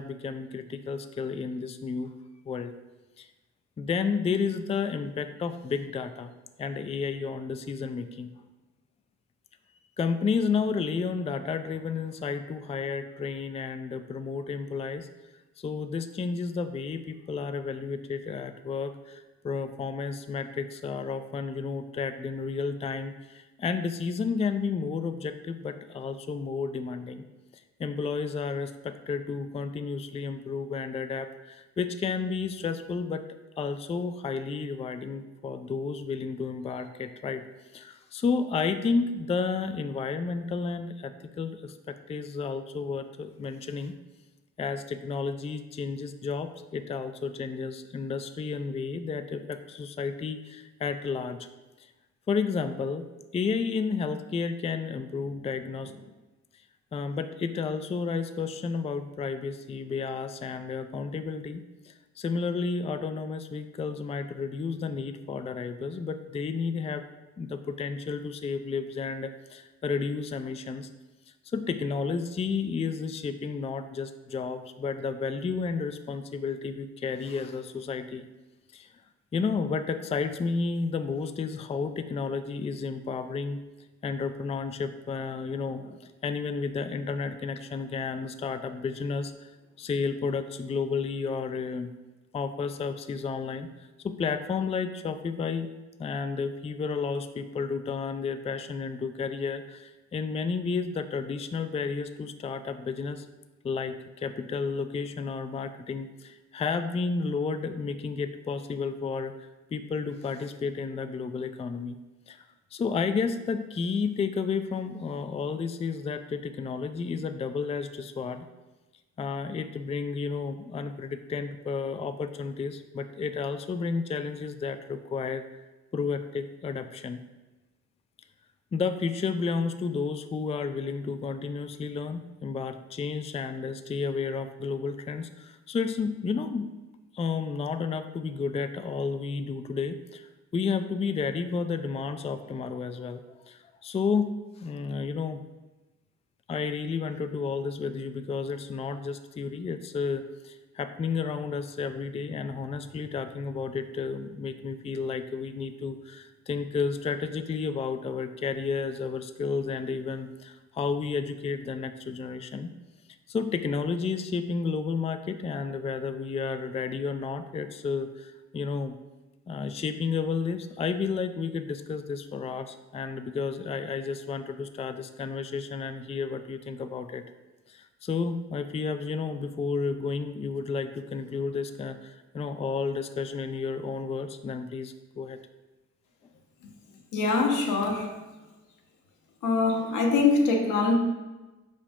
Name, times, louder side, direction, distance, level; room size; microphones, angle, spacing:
voice 1, 0.0-2.1 2.5-2.7 3.2-3.3 3.8-6.3 6.6-8.3 10.0-15.1 15.6-27.2 27.8-33.3 33.6-37.4 37.7-43.9 44.6-51.5 51.8-51.9 52.3-53.1 53.3-56.1 56.9-67.0 67.4-70.9 71.5-78.2 78.7-78.9 79.3-83.6 84.0-89.5 89.8-91.9 92.3-95.7 96.0-103.2 103.6-112.0 112.3-112.4 112.7-118.5 119.2-125.6 125.9-127.2 128.7-136.7 137.1-144.3 144.6-145.4 146.5-162.7 163.3-169.0 169.5-177.2 177.7-185.4, left 5 dB, 20° left, 0.4 m, -32 dB
voice 2, 187.1-188.1 189.4-191.0, left 3 dB, 85° left, 1.1 m, -24 dB
5.7 x 5.0 x 3.6 m
cardioid pair, 90°, 30 cm